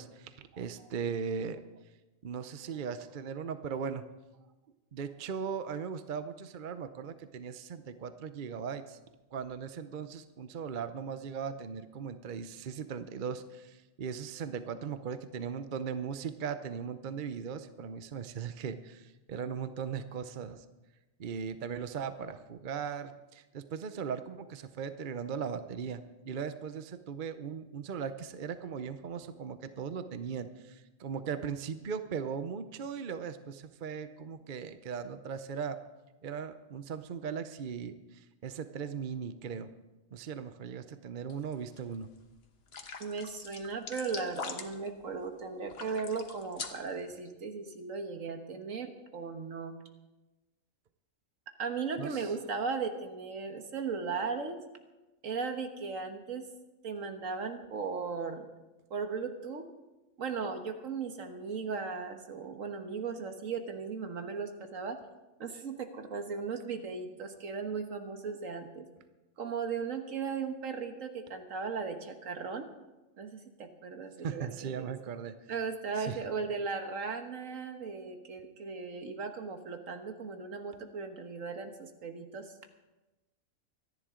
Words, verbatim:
Este, no sé si llegaste a tener uno, pero bueno, de hecho, a mí me gustaba mucho el celular, me acuerdo que tenía sesenta y cuatro gigabytes, cuando en ese entonces un celular nomás llegaba a tener como entre dieciséis y treinta y dos, y esos sesenta y cuatro me acuerdo que tenía un montón de música, tenía un montón de videos, y para mí se me hacía de que eran un montón de cosas, y también lo usaba para jugar. Después del celular como que se fue deteriorando la batería, y luego después de ese tuve un, un celular que se- era como bien famoso, como que todos lo tenían, como que al principio pegó mucho y luego después se fue como que quedando atrás. Era, era un Samsung Galaxy S tres Mini, creo. No sé si a lo mejor llegaste a tener uno o viste uno. Me suena, pero la verdad no me acuerdo. Tendría que verlo como para decirte si sí lo llegué a tener o no. A mí lo No que me sé. gustaba de tener celulares era de que antes te mandaban por, por Bluetooth. Bueno, yo con mis amigas o, bueno, amigos o así, o también mi mamá me los pasaba. No sé si te acuerdas de unos videitos que eran muy famosos de antes. Como de uno que era de un perrito que cantaba la de Chacarrón. No sé si te acuerdas o llegaste Sí, a ya ver me eso. acordé. Me gustaba ese, o el Sí. de la rana, de que, que iba como flotando como en una moto, pero en realidad eran sus peditos.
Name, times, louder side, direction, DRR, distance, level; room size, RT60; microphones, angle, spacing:
voice 1, 0.0-1.6 2.2-4.0 4.9-9.0 9.3-20.6 21.2-35.8 36.2-39.7 40.1-42.1 52.0-52.3 74.2-75.3 76.0-76.2, right 6 dB, 45° right, 10 dB, 0.7 m, -38 dB
sound 1, 41.3-41.8 42.1-42.2 42.7-44.9 45.7-47.0, left 4 dB, 50° left, 1.3 m, -42 dB
voice 2, 43.0-49.7 51.6-54.6 55.2-56.4 56.8-58.5 58.9-59.6 60.2-65.0 65.4-68.8 69.4-72.7 73.2-74.9 75.5-82.5, right 5 dB, 70° right, 6 dB, 1.6 m, -37 dB
25.0 x 10.5 x 3.8 m, 1.1 s
omnidirectional pair, 1.4 m